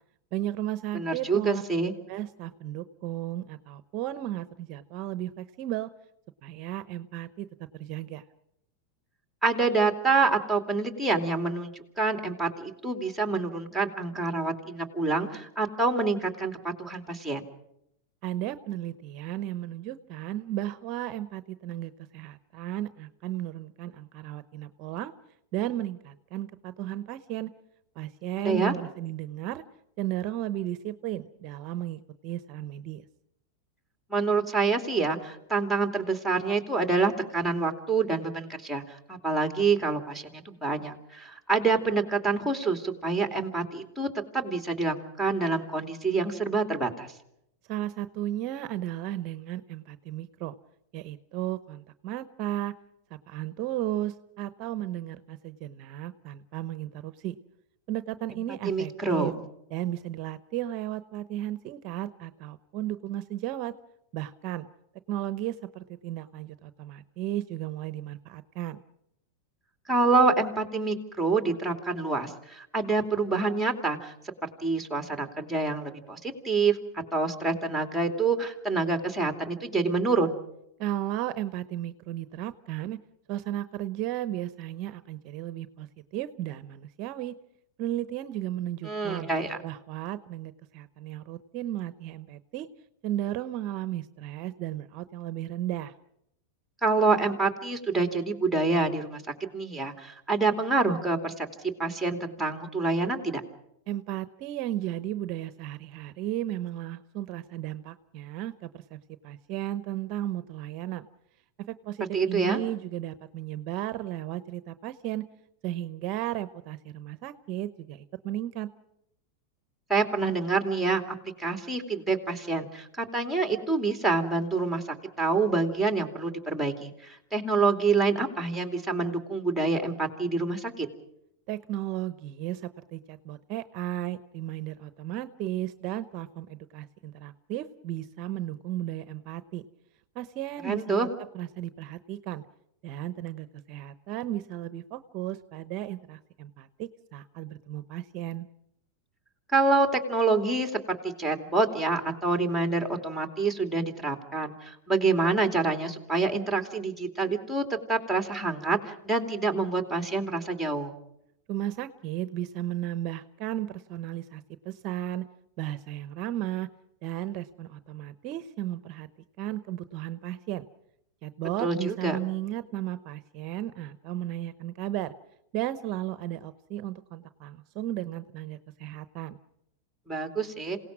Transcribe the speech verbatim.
Banyak rumah Benar sakit juga melatih sih. petugas staf pendukung ataupun mengatur jadwal lebih fleksibel supaya empati tetap terjaga. Ada data atau penelitian yang menunjukkan empati itu bisa menurunkan angka rawat inap ulang atau meningkatkan kepatuhan pasien. Ada penelitian yang menunjukkan bahwa empati tenaga kesehatan akan menurunkan angka rawat inap ulang dan meningkatkan kepatuhan pasien. Ada Pasien yang ya? merasa didengar cenderung lebih disiplin dalam mengikuti saran medis. Menurut saya sih ya, tantangan terbesarnya itu adalah tekanan waktu dan beban kerja, apalagi kalau pasiennya itu banyak. Ada pendekatan khusus supaya empati itu tetap bisa dilakukan dalam kondisi yang serba terbatas. Salah satunya adalah dengan empati mikro, yaitu kontak mata, sapaan tulus, atau mendengarkan sejenak tanpa menginterupsi. Pendekatan ini Empati mikro. efektif dan bisa dilatih lewat pelatihan singkat ataupun dukungan sejawat. Bahkan, teknologi seperti tindak lanjut otomatis juga mulai dimanfaatkan. Kalau empati mikro diterapkan luas, ada perubahan nyata seperti suasana kerja yang lebih positif atau stres tenaga itu tenaga kesehatan itu jadi menurun. Kalau empati mikro diterapkan, suasana kerja biasanya akan jadi lebih positif dan manusiawi. Penelitian juga Hmm, menunjukkan ya ya. bahwa tenaga kesehatan yang rutin melatih empati cenderung mengalami stres dan burnout yang lebih rendah. Kalau empati sudah jadi budaya di rumah sakit nih ya, ada pengaruh ke persepsi pasien tentang mutu layanan tidak? Empati yang jadi budaya sehari-hari memang langsung terasa dampaknya ke persepsi pasien tentang mutu layanan. Efek Seperti positif itu ya. ini juga dapat menyebar lewat cerita pasien, sehingga reputasi rumah sakit juga ikut meningkat. Saya pernah dengar nih ya, aplikasi feedback pasien. Katanya itu bisa bantu rumah sakit tahu bagian yang perlu diperbaiki. Teknologi lain apa yang bisa mendukung budaya empati di rumah sakit? Teknologi seperti chatbot A I, reminder otomatis, dan platform edukasi interaktif bisa mendukung budaya empati. Pasien Keren bisa tuh. tetap merasa diperhatikan, dan tenaga kesehatan bisa lebih fokus pada interaksi empatik saat bertemu pasien. Kalau teknologi seperti chatbot ya atau reminder otomatis sudah diterapkan, bagaimana caranya supaya interaksi digital itu tetap terasa hangat dan tidak membuat pasien merasa jauh? Rumah sakit bisa menambahkan personalisasi pesan, bahasa yang ramah, dan respon otomatis yang memperhatikan kebutuhan pasien. Betul Chatbot bisa juga. mengingat nama pasien atau menanyakan kabar, dan selalu ada opsi untuk kontak langsung dengan tenaga kesehatan. Bagus sih.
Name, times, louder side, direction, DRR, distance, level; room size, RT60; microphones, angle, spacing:
voice 1, 0.3-1.6 2.1-5.9 6.4-7.5 7.8-8.2 18.2-25.1 25.5-27.5 28.0-29.6 30.0-33.0 47.7-50.5 50.9-52.7 53.1-57.4 57.9-59.3 59.7-63.7 64.1-64.7 65.1-68.8 80.8-83.0 83.3-87.3 87.8-89.3 89.6-92.7 93.0-95.9 103.9-109.0 109.2-111.1 111.7-115.2 115.6-118.7 131.5-139.6 140.1-141.1 141.3-142.4 142.8-148.5 161.5-165.2 165.6-166.7 167.0-169.1 169.4-170.7 171.2-175.1 175.5-179.4, right 13 dB, 45° right, 13 dB, 0.8 m, -34 dB
voice 2, 0.9-1.9 9.4-17.4 28.4-28.7 34.1-44.1 44.3-47.1 58.6-59.3 69.9-74.1 74.6-80.4 88.8-89.6 96.8-99.2 99.5-101.5 101.8-103.4 112.1-112.6 119.9-130.9 140.6-141.1 149.5-160.9 171.6-172.2 180.1-180.8, right 3 dB, ahead, 5 dB, 2.6 m, -27 dB
27.5 x 18.0 x 6.1 m, 0.77 s
supercardioid pair, 140°, 0 cm